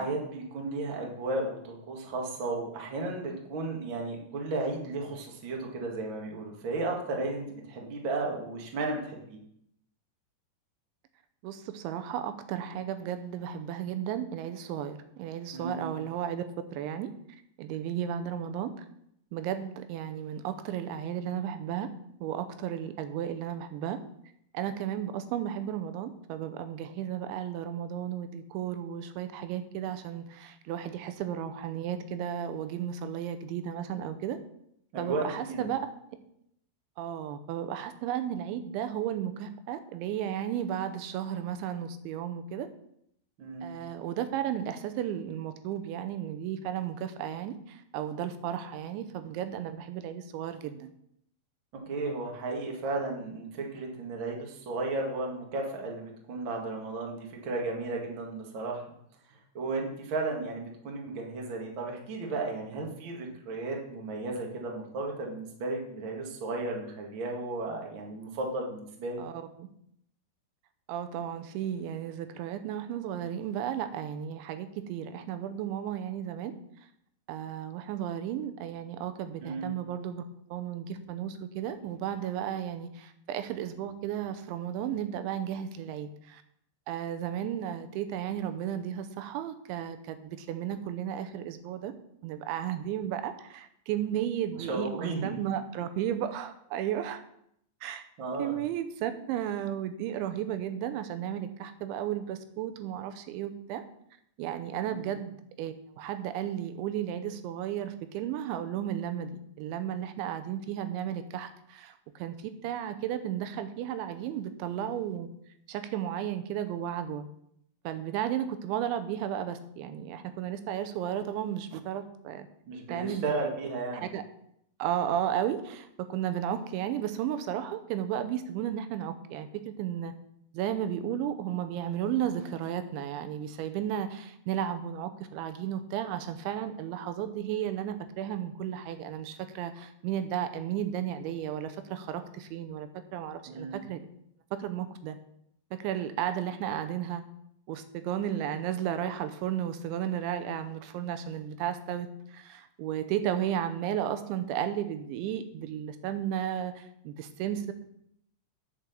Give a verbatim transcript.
أعياد بيكون ليها أجواء وطقوس خاصة، وأحيانًا بتكون يعني كل عيد ليه خصوصيته كده زي ما بيقولوا، فإيه أكتر عيد أنتِ بتحبيه بقى واشمعنى بتحبيه؟ بُص بصراحة أكتر حاجة بجد باحبها جدًا العيد الصغير، العيد الصغير أو إمم، اللي هو عيد الفطر يعني، اللي بييجي بعد رمضان، بجد يعني من أكتر الأعياد اللي أنا باحبها، وأكتر الأجواء اللي أنا باحبها. أنا كمان ب أصلًا باحب رمضان، فبابقى مجهزة بقى لرمضان وديكور وشوية حاجات كده عشان الواحد يحس بالروحانيات كده، وأجيب مصلية جديدة مثلًا أو كده، أجواء فبابقى حاسة جميلة. بقى آه، فبابقى حاسة بقى إن العيد ده هو المكافأة ليّا يعني بعد الشهر مثلًا والصيام وكده. إمم، آآ وده فعلًا الإحساس ال المطلوب يعني، إن دي فعلًا مكافأة يعني، أو ده الفرحة يعني، فبجد أنا باحب العيد الصغير جدًا. أوكي، هو حقيقي فعلًا فكرة إن العيد الصغير هو المكافأة اللي بتكون بعد رمضان دي فكرة جميلة جدًا بصراحة. وأنتِ فعلًا يعني بتكوني مجهّزة ليه. طَب احكي لي بقى يعني هل في ذكريات مميزة كده مرتبطة بالنسبة لِك بالعيد الصغير مخلّياه هو يعني المفضل بالنسبة لِك؟ آه. آه طبعًا في، يعني ذكرياتنا وإحنا صغيرين بقى لأ، يعني حاجات كتير. إحنا برضه ماما يعني زمان آآ وإحنا صغيرين آه، يعني آه كانت إمم، بتهتم برضه برمضان ونجيب فانوس وكده، وبعد بقى يعني في آخر أسبوع كده في رمضان نبدأ بقى نجهّز للعيد. آآ زمان آه، تيتة يعني ربنا يديها الصحة ك كانت بتلمّنا كلّنا آخر أسبوع ده، ونبقى قاعدين بقى كمية دقيق مشوّقين. وسمنة رهيبة أيوه، آه، كمية سمنة ودقيق رهيبة جدًا عشان نعمل الكحك بقى والبسكوت وما أعرفش إيه وبتاع. يعني أنا بجد آآ لو حد قال لي قولي العيد الصغير في كلمة هاقول لهم اللمة دي، اللمة اللي إحنا قاعدين فيها بنعمل الكحك، وكان في بتاعة كده بندخّل فيها العجين بتطلّعه شكل معيّن كده جواه عجوة. فالبتاعة دي أنا كنت باقعد ألعب بيها بقى بس، يعني إحنا كنا لسه عيال صغيرة طبعًا مش بتعرف آه، مش تعمل بنشتغل بيها يعني. حاجة آه، آه أوي، فكنا بنعُك يعني، بس هُم بصراحة كانوا بقى بيسيبونا إن إحنا نعُك، يعني فكرة إن زي ما بيقولوا هُم بيعملوا لنا ذكرياتنا، يعني بي سايبيننا نلعب ونعُك في العجين وبتاع، عشان فعلًا اللحظات دي هي اللي أنا فاكراها من كل حاجة، أنا مش فاكرة مين ادّا مين ادّاني عيدية ولا فاكرة خرجت فين ولا فاكرة ما أعرفش أنا إمم، فاكرة أنا فاكرة الموقف ده. فاكرة القعدة اللي إحنا قاعدينها، والسِّجان اللي نازلة رايحة الفُرن، والسِّجان اللي راجعة من الفُرن عشان البتاعة استوت، وتيتة وهي عمّالة أصلًا تقلِّب الدقيق بالسمنة، بالسمسم،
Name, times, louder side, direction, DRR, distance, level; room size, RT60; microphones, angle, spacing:
voice 1, 0.0-9.4 15.5-15.9 34.9-35.7 43.4-43.8 51.9-58.8 59.5-69.2 79.4-79.7 94.6-95.3 98.2-98.5 104.9-105.2 122.7-124.1 143.4-143.8, right 2 dB, 55° right, 0 dB, 1.3 m, -34 dB
voice 2, 11.4-17.1 17.6-18.9 19.3-21.9 22.2-24.0 24.5-34.4 35.0-35.9 37.0-42.7 43.6-50.9 69.2-69.7 70.9-76.5 77.3-86.4 86.9-91.9 92.2-97.2 97.8-98.0 98.4-103.8 104.4-115.3 115.7-117.3 117.8-122.5 122.9-123.3 123.9-124.2 124.8-130.1 130.5-144.0 144.6-145.2 145.7-147.2 147.7-157.7, right 10 dB, 85° right, 10 dB, 3.1 m, -34 dB
8.6 x 6.1 x 6.9 m, 0.72 s
omnidirectional pair, 5.2 m